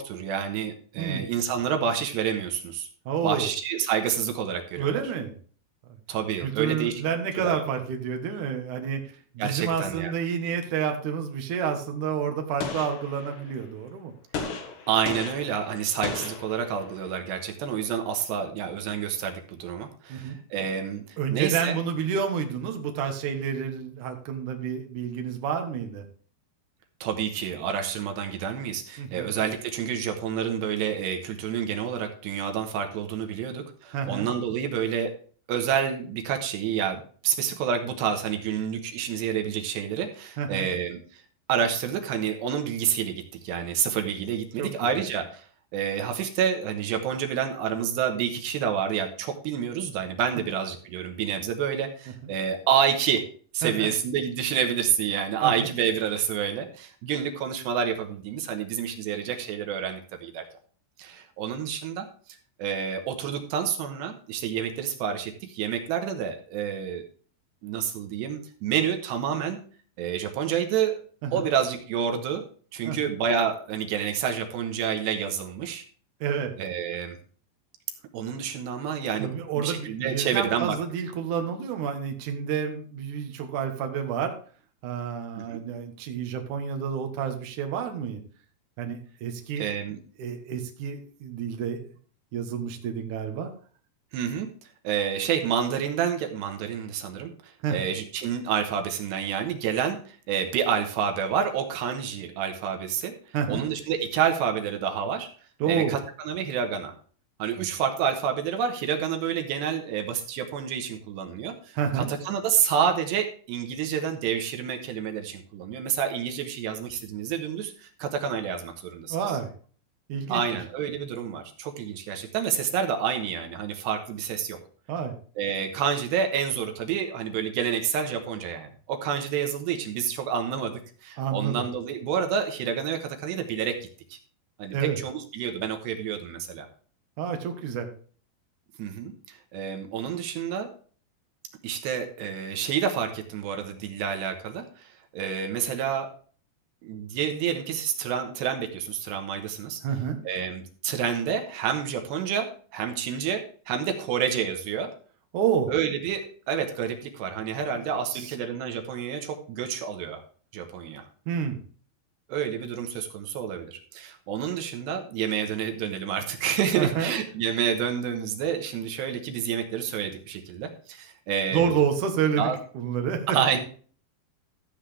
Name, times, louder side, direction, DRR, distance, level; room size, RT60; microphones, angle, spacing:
voice 1, 0.0-2.9 3.2-5.0 6.1-7.0 7.3-7.6 9.4-10.1 14.9-21.8 27.0-35.1 35.5-41.2 41.5-45.5 45.7-53.3 53.5-60.4 61.0-62.1 62.6-67.0 67.6-69.6 70.0-71.0 71.3-72.4 72.7-75.8 76.6-77.2 78.1-80.8 85.4-85.6 89.6-90.0 94.1-94.5 94.8-103.1 103.5-105.3 105.7-106.9 107.4-119.2 120.3-124.6 125.4-133.8 134.1-134.2 134.6-136.7 138.8-140.7 141.6-146.1 146.8-149.8 150.2-154.9 155.7-160.2 160.5-161.1 162.3-171.8 172.4-172.6 173.3-173.6, right 8 dB, 75° right, 4 dB, 3.2 m, -28 dB
voice 2, 3.1-3.5 4.8-5.3 6.4-9.0 9.3-14.1 20.1-20.4 21.2-26.1 29.0-29.3 33.9-34.3 40.4-40.7 44.6-44.7 53.6-53.9 55.4-55.7 71.2-71.5 72.8-73.0 76.2-76.5 79.2-84.3 84.8-88.2 88.8-89.6 90.2-91.8 92.3-93.5 97.6-97.8 103.3-103.7 105.6-106.0 107.6-107.7 111.8-112.1 119.1-119.5 120.1-120.4 124.9-125.1 131.2-131.6 134.7-135.0 137.2-137.9 149.8-150.2 155.3-155.7 158.1-158.4 161.3-161.6 166.7-167.1 171.5-173.6, right 7 dB, 60° right, 4 dB, 2.3 m, -29 dB
Gunshot gunfire, 12.6-13.7 14.3-17.1, left 5 dB, 60° left, 2.8 m, -36 dB
14.0 x 8.2 x 3.4 m, 0.43 s
omnidirectional pair, 5.0 m